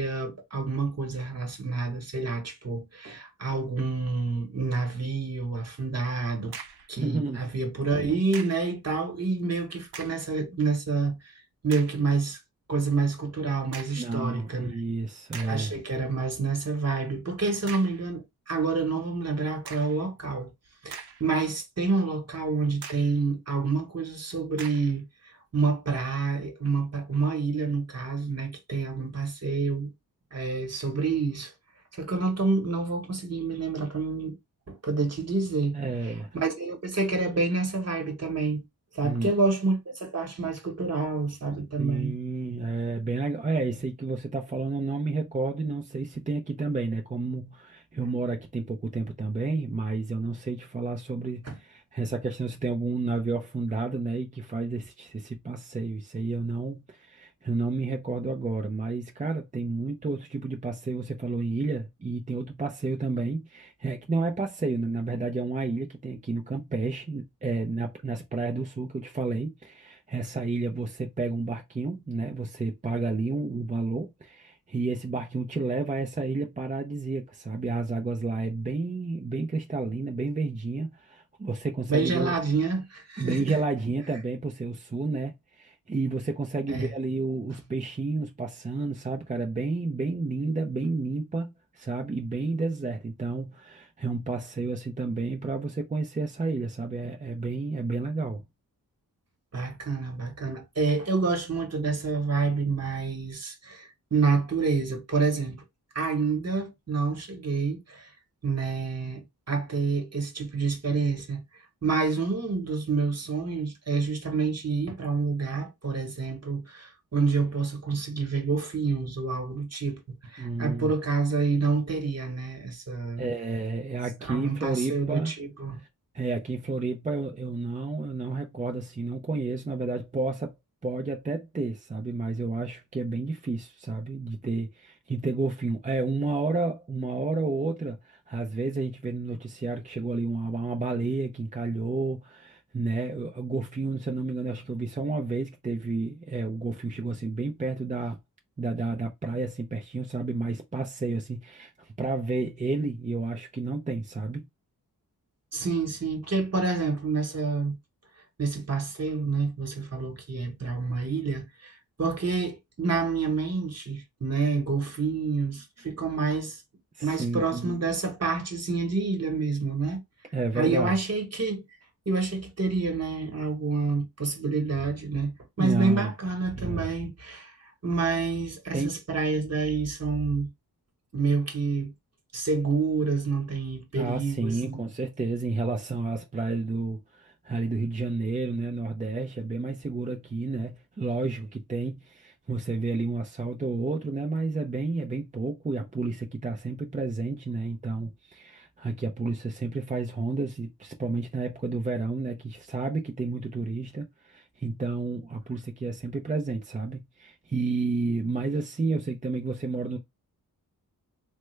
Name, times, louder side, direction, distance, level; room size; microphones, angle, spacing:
voice 1, 0.0-6.5 6.9-11.3 11.6-12.4 12.7-14.7 15.4-20.5 20.8-29.9 30.3-31.5 32.0-34.3 34.7-35.8 36.0-38.6 38.9-42.1 51.5-51.6 81.9-83.6 86.7-86.9 99.5-105.6 105.9-108.1 108.4-111.4 111.8-123.3 124.2-125.8 155.5-157.7 158.4-166.6 167.0-170.0 170.5-171.7 172.1-177.5 177.8-180.5 181.1-181.9 182.3-184.8, right 4 dB, 40° right, 1.1 m, -28 dB
sound 1, 6.5-6.9 8.3-8.7 9.8-10.3 10.9-11.0 11.7-12.0 13.7-14.1 14.8-14.9 15.3-15.7 17.7-18.1 19.6-20.0 20.7-21.5 21.9-22.0 22.8-23.2 24.6-25.0, right 7 dB, 90° right, 0.7 m, -42 dB
voice 2, 7.0-7.4 14.0-15.8 35.7-36.3 39.0-39.3 41.8-82.3 83.2-98.4 120.4-120.9 123.2-125.3 126.1-130.5 130.8-148.2 148.6-154.4 167.0-167.8 170.3-170.9 175.6-176.1 176.6-176.9 178.7-178.9 184.0-210.0, right 3 dB, 20° right, 0.4 m, -31 dB
3.3 x 2.2 x 3.1 m
wide cardioid pair, 80°, 38 cm